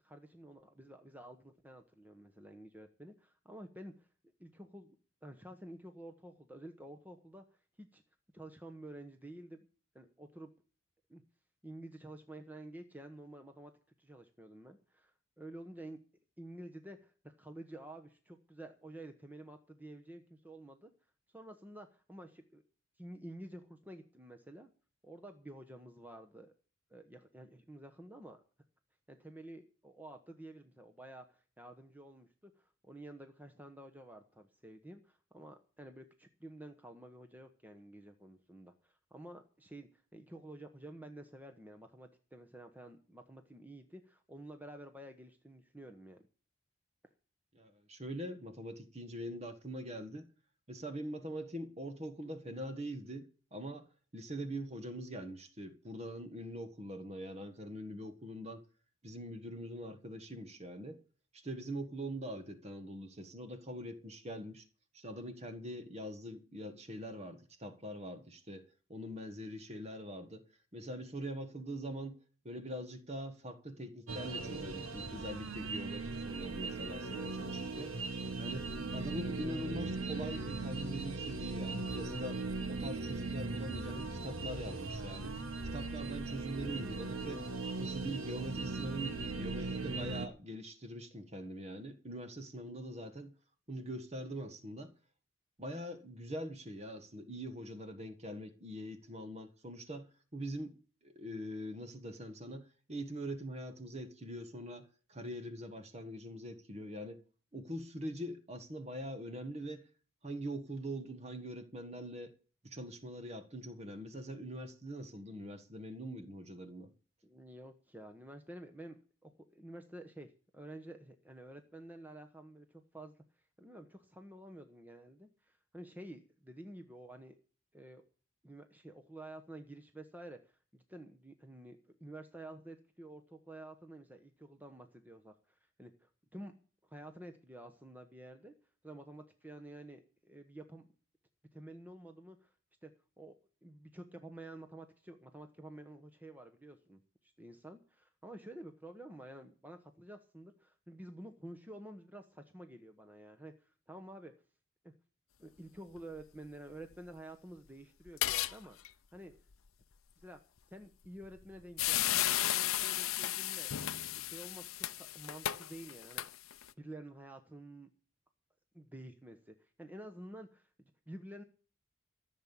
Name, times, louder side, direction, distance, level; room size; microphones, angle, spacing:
voice 1, 0.0-4.1 4.4-4.9 5.2-7.4 7.8-8.0 8.3-9.6 9.9-10.5 11.1-11.2 11.6-13.7 14.0-16.0 16.4-20.9 21.3-22.6 23.0-24.7 25.0-26.5 26.9-28.4 29.1-46.2 117.2-123.1 123.6-127.4 127.7-128.0 128.4-136.6 136.8-138.5 138.8-140.9 141.5-142.5 142.8-142.9 143.2-143.3 143.6-154.3 154.8-154.9 155.4-158.8 159.1-159.3 160.2-160.4 160.7-163.7 164.2-166.3 166.8-167.9 168.7-171.4, right 1 dB, 10° right, 1.1 m, -51 dB
voice 2, 47.5-50.3 50.7-53.9 54.1-58.6 59.0-61.0 61.3-64.6 64.9-70.4 70.7-72.2 72.4-77.9 78.4-82.4 82.7-85.4 85.7-87.5 87.8-93.3 93.7-94.9 95.6-100.8 101.0-107.2 107.5-109.9 110.2-112.3 112.6-116.9, right 1 dB, 30° right, 1.5 m, -43 dB
sound 1, 74.1-90.3, right 3 dB, 80° right, 1.5 m, -39 dB
sound 2, 158.1-158.6 158.9-159.0 161.2-161.4 161.8-166.7, left 13 dB, 85° left, 0.7 m, -34 dB
14.5 x 7.4 x 8.5 m
head